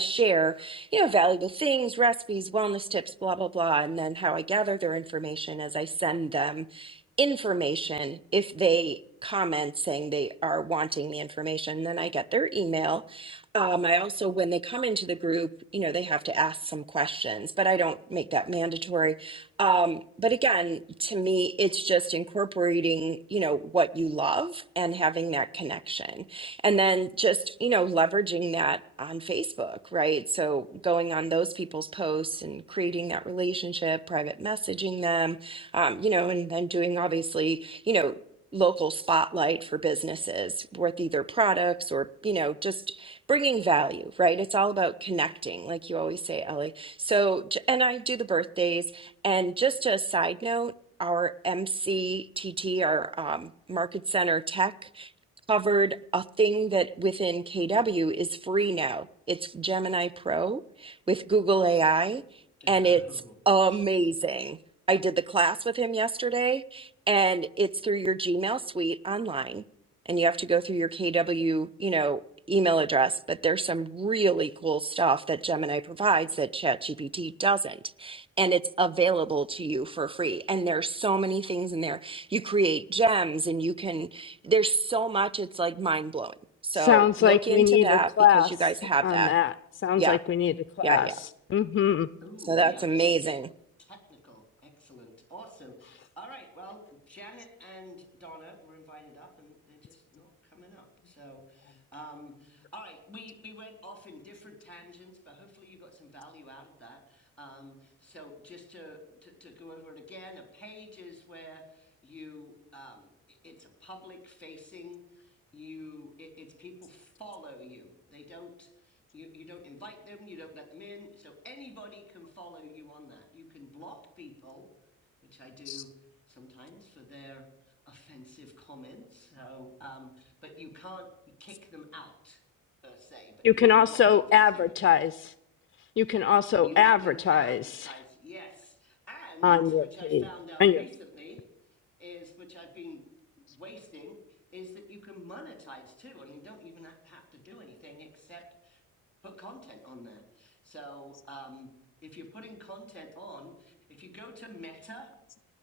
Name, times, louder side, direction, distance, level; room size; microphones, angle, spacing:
voice 1, 0.0-38.2 38.5-50.7 51.0-55.1 55.5-62.2 62.7-63.0 63.5-64.6 64.9-69.6 70.1-72.2 72.5-86.3 86.6-89.3 90.0-90.2 90.8-91.1 92.5-93.5, right 4 dB, 15° right, 0.5 m, -27 dB
voice 2, 62.6-63.3 63.7-64.1 90.9-91.2 92.2-93.4 93.8-124.6 125.2-125.9 126.3-127.4 127.9-131.1 131.4-132.4 132.8-134.7 136.5-141.4 142.0-143.0 143.5-144.2 144.5-148.8 149.2-151.7 152.0-155.1, left 1 dB, 5° left, 3.9 m, -48 dB
voice 3, 86.7-88.5 89.0-89.5 89.8-91.1 91.5-92.1 125.7-125.8 133.4-135.3 136.0-137.9 139.4-140.2 140.6-140.8, left 10 dB, 35° left, 0.4 m, -22 dB
19.0 x 6.4 x 8.9 m
supercardioid pair, 60°, 37 cm